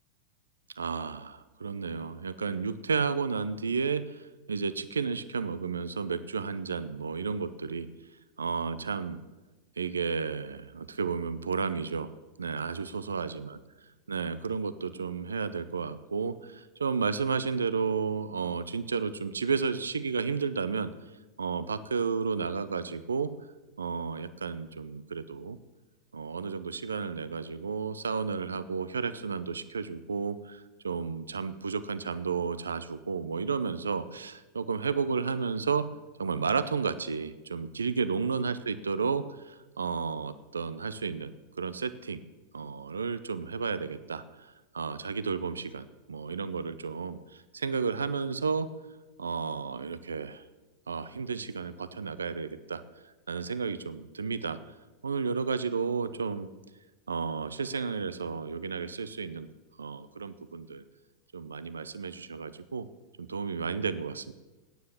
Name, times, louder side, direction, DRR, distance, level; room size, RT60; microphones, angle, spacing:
voice 1, 0.8-7.9 8.4-9.2 9.8-12.1 12.4-13.6 14.1-20.9 21.4-23.3 23.8-25.6 26.1-35.9 36.2-42.2 42.5-48.7 49.2-50.4 50.9-52.8 53.3-54.6 55.0-56.5 57.1-59.5 59.8-60.8 61.3-62.9 63.2-64.3, right 5 dB, 75° right, 14 dB, 0.7 m, -32 dB
14.0 x 9.7 x 8.5 m, 1.2 s
figure-of-eight pair, 90°, 0 cm